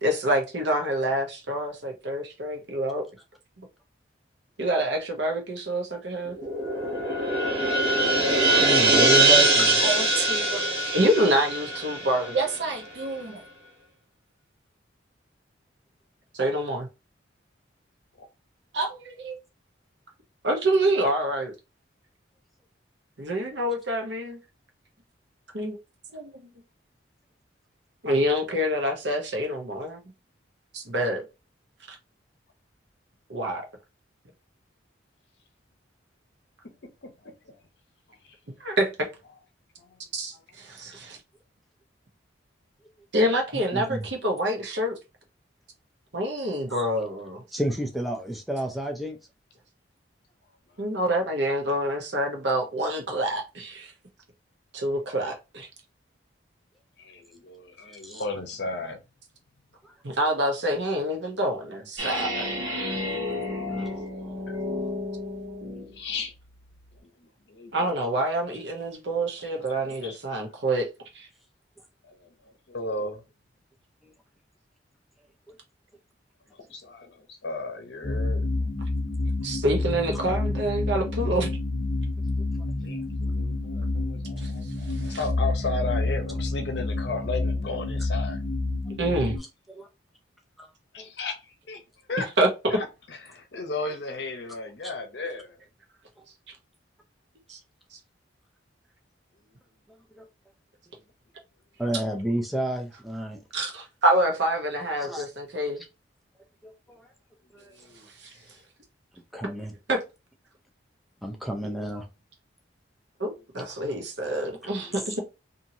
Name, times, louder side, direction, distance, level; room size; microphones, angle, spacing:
voice 1, 0.0-3.0 4.6-6.3 7.6-7.9 8.2-8.9 9.8-13.4 16.3-16.9 18.7-19.3 20.4-21.5 23.2-24.4 25.5-25.8 26.1-26.3 28.0-30.0 30.7-31.2 31.9-32.0 33.3-33.6 38.6-39.1 40.1-40.3 40.6-41.2 43.1-44.9 46.1-47.4 50.8-53.9 54.7-55.7 60.0-62.4 67.7-70.9 71.1-71.3 79.4-81.5 85.0-85.2 89.0-89.3 92.4-92.8 97.5-97.6 103.5-105.8 109.9-110.0 113.2-115.2, right 1 dB, 65° right, 0.9 m, -27 dB
sound 1, 6.3-12.8, right 2 dB, 30° right, 0.9 m, -22 dB
voice 2, 8.6-9.8 43.5-44.1 46.7-46.9 47.5-49.2 58.0-58.2 59.8-59.9 89.8-89.9 90.6-90.7 91.0-91.1 100.2-100.3 101.8-103.4 105.0-105.3 106.6-107.0 107.5-107.7 109.3-109.7 111.2-112.0, right 1 dB, ahead, 0.4 m, -30 dB
voice 3, 37.0-37.6 38.1-38.4 39.8-40.0 40.3-40.4 50.8-50.9 57.0-59.0 62.8-63.0 63.4-64.6 65.9-66.3 67.0-67.9 69.4-70.2 72.1-72.2 72.7-73.2 76.5-78.5 82.8-88.4 90.9-91.8 92.1-92.3 92.7-95.6 107.6-108.3 114.6-115.2, left 3 dB, 60° left, 0.7 m, -36 dB
sound 2, 62.0-66.0, left 1 dB, 80° right, 1.3 m, -31 dB
sound 3, 78.0-89.4, left 2 dB, 30° left, 0.9 m, -28 dB
2.9 x 2.7 x 2.6 m
head